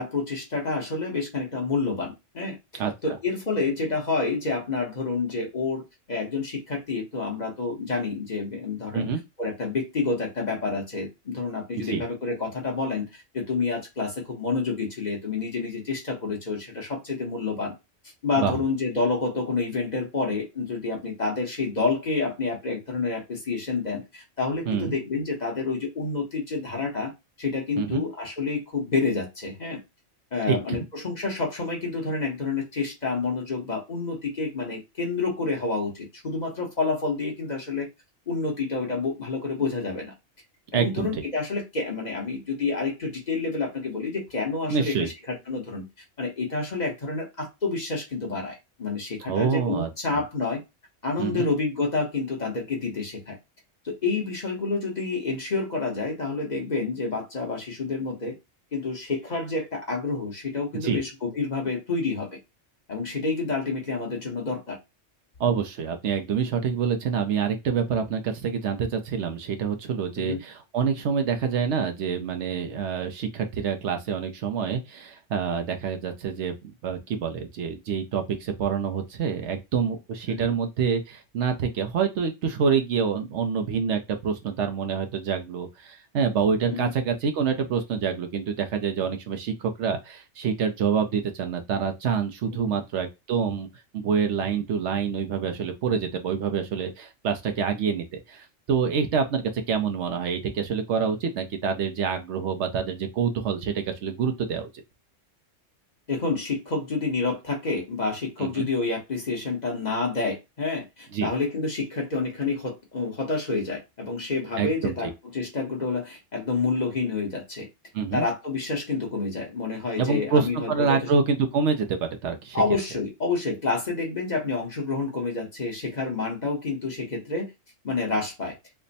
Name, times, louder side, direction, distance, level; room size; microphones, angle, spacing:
voice 1, 0.0-2.6 3.0-9.1 9.4-17.8 18.2-27.1 27.4-29.8 30.3-37.9 38.3-40.1 40.7-45.9 46.2-50.6 51.0-53.4 53.8-58.4 58.7-62.3 62.9-64.8 70.2-70.4 80.3-80.5 86.7-86.9 106.1-117.7 118.1-121.1 122.5-127.5 127.8-128.6, left 4 dB, 40° left, 1.0 m, -28 dB
voice 2, 40.7-41.2 44.7-45.1 49.3-50.2 51.2-51.5 60.8-61.0 65.4-93.7 93.9-104.7 108.4-108.7 111.1-111.3 114.6-114.9 117.9-118.3 120.0-122.6, right 6 dB, 70° right, 1.0 m, -27 dB
3.3 x 2.1 x 3.9 m
omnidirectional pair, 1.3 m